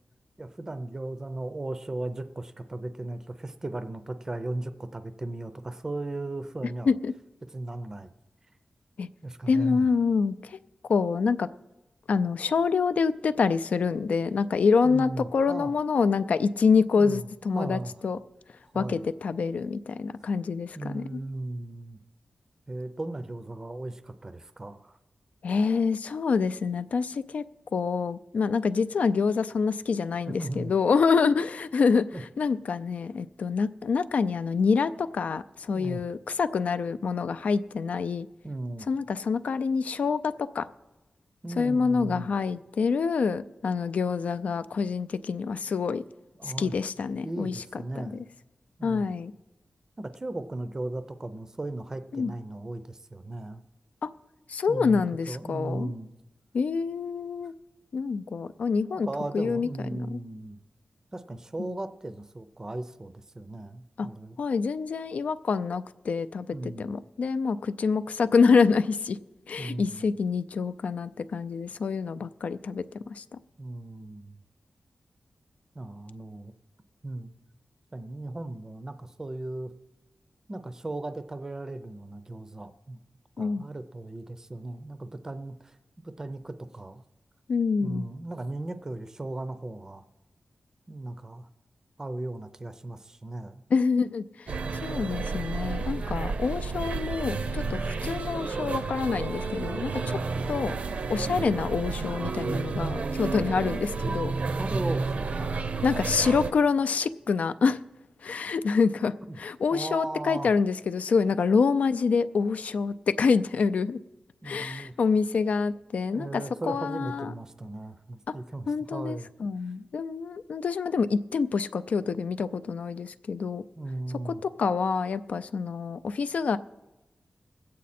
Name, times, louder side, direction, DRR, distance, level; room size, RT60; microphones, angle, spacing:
voice 1, 0.4-6.9 7.5-8.1 9.2-9.9 14.8-15.7 17.0-18.0 18.7-19.1 20.7-22.0 22.7-25.0 30.4-30.8 32.1-32.2 35.7-36.0 38.4-38.9 41.4-42.4 46.4-46.7 47.2-48.2 48.8-49.1 50.0-53.6 54.7-56.1 58.9-60.6 61.1-64.4 66.5-66.9 69.6-70.1 73.6-74.4 75.7-76.5 77.0-77.3 77.9-79.7 80.5-83.0 83.4-85.8 86.0-87.0 87.8-90.0 90.9-91.5 92.0-93.6 104.3-105.4 109.3-109.4 109.7-110.5 114.4-115.0 116.1-119.3 123.8-124.4, right 2 dB, 20° right, 11 dB, 0.5 m, -37 dB
voice 2, 9.5-10.6 10.9-11.5 12.1-18.2 18.7-21.2 25.4-27.4 27.7-32.0 32.4-38.3 38.9-40.7 41.6-46.0 46.4-47.6 48.0-48.2 48.8-49.3 52.1-52.3 54.0-54.1 54.5-55.9 56.5-57.5 57.9-59.1 59.3-60.2 61.6-61.8 64.0-64.1 64.4-69.2 69.5-73.2 83.4-83.6 87.5-88.0 93.7-94.2 94.8-100.2 100.5-100.7 101.1-104.3 105.8-107.8 108.2-109.1 109.4-114.0 114.4-117.3 118.7-123.6 124.3-126.6, left 5 dB, 70° left, 13 dB, 0.4 m, -26 dB
sound 1, 94.5-106.5, right 4 dB, 65° right, 0.6 m, -31 dB
20.5 x 8.4 x 4.2 m, 1.0 s
wide cardioid pair, 150°, 2 cm